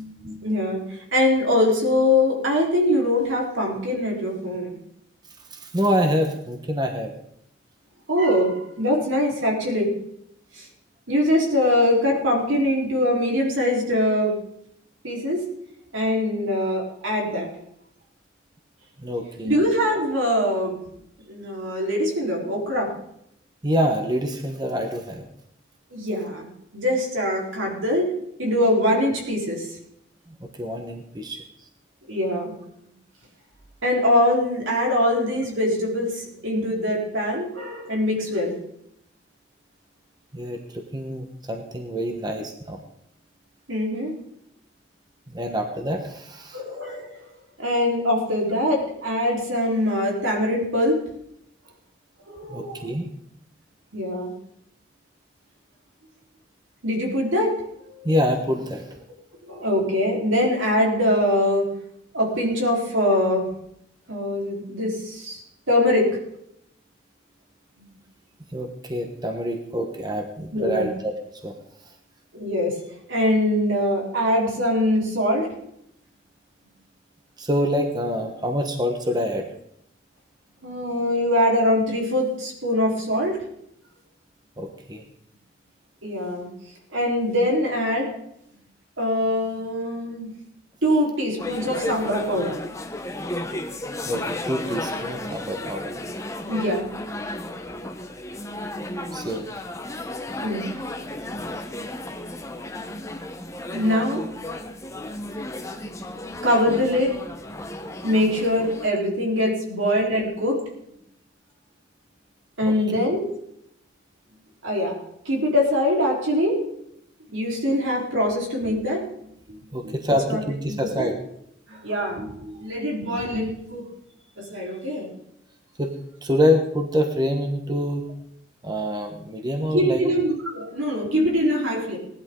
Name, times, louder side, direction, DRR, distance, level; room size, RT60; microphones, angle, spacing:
voice 1, 0.0-4.8 8.1-9.9 10.5-10.7 11.1-14.4 15.0-15.4 15.9-17.5 19.4-20.8 21.3-22.9 25.9-28.1 28.4-29.7 32.1-32.5 33.8-38.6 43.7-44.1 46.5-47.3 47.6-51.0 52.3-52.9 53.9-54.3 56.8-57.6 58.0-58.1 59.5-61.7 62.1-63.5 64.1-65.4 65.7-66.2 70.5-70.9 72.3-72.7 73.1-75.5 80.6-83.4 86.0-86.5 86.9-88.1 89.0-90.3 90.8-92.6 96.5-96.9 98.8-99.0 100.4-100.7 103.7-104.2 106.4-107.2 108.0-110.6 112.6-113.3 114.6-115.0 115.3-116.6 117.3-119.1 119.8-119.9 120.3-120.4 120.7-121.1 121.7-123.9 124.4-125.1 129.7-132.0, left 1 dB, 85° right, -1 dB, 4.0 m, -23 dB
voice 2, 5.5-7.1 19.0-19.5 23.6-25.2 30.4-31.4 40.3-42.8 45.3-46.6 52.5-53.1 58.0-59.0 68.5-71.1 71.4-71.5 77.4-79.5 84.6-85.0 94.1-95.9 99.1-99.5 119.7-121.2 125.8-125.9 126.2-128.1 128.6-130.0, equal, 20° right, 4 dB, 1.2 m, -26 dB
sound 1, 91.4-108.9, left 1 dB, 15° left, 0.9 m, -34 dB
18.5 x 11.5 x 3.8 m, 0.75 s
head